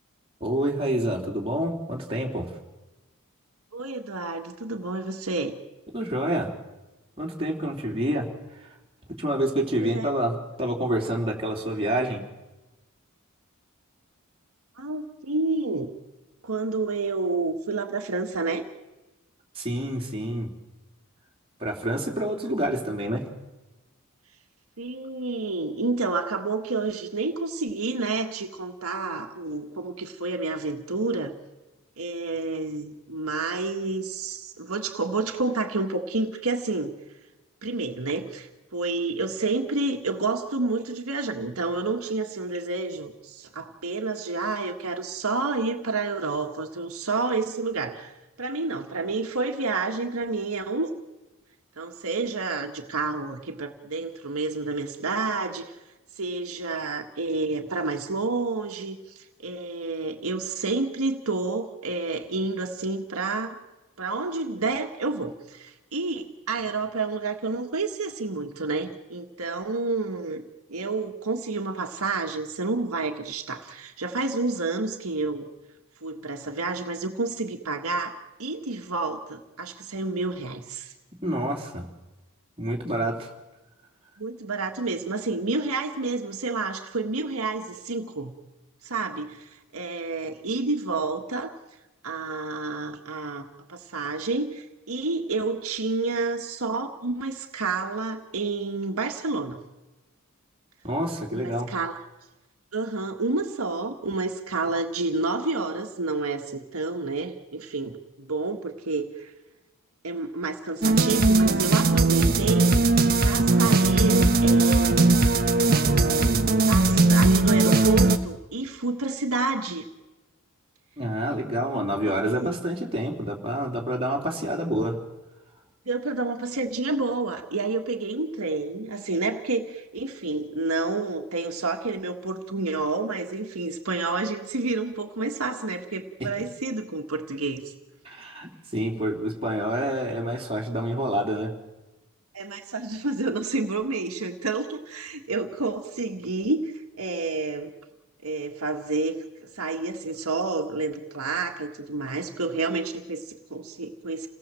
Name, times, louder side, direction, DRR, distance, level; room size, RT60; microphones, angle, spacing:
voice 1, 0.4-2.5 5.9-6.5 7.2-8.3 8.6-8.7 9.2-12.2 19.5-20.5 21.6-23.3 81.2-81.8 82.6-83.3 100.8-101.7 121.0-125.0 138.0-141.5, right 1 dB, 25° right, -1 dB, 3.4 m, -28 dB
voice 2, 3.7-5.6 9.8-10.1 14.8-15.9 16.4-18.6 24.8-31.4 32.0-36.9 37.6-48.1 48.4-50.9 51.8-55.8 56.2-63.6 64.0-70.4 70.7-75.5 76.0-80.9 84.2-88.3 88.8-91.6 92.0-99.6 101.3-102.0 102.7-109.3 110.0-112.7 113.2-115.0 116.6-119.8 121.7-122.5 125.8-137.7 142.3-147.7 148.2-149.2 149.5-154.3, right 3 dB, 75° right, 3 dB, 1.7 m, -29 dB
sound 1, 110.8-118.2, right 2 dB, 45° right, 1.3 m, -19 dB
28.5 x 18.0 x 7.7 m, 1.1 s
head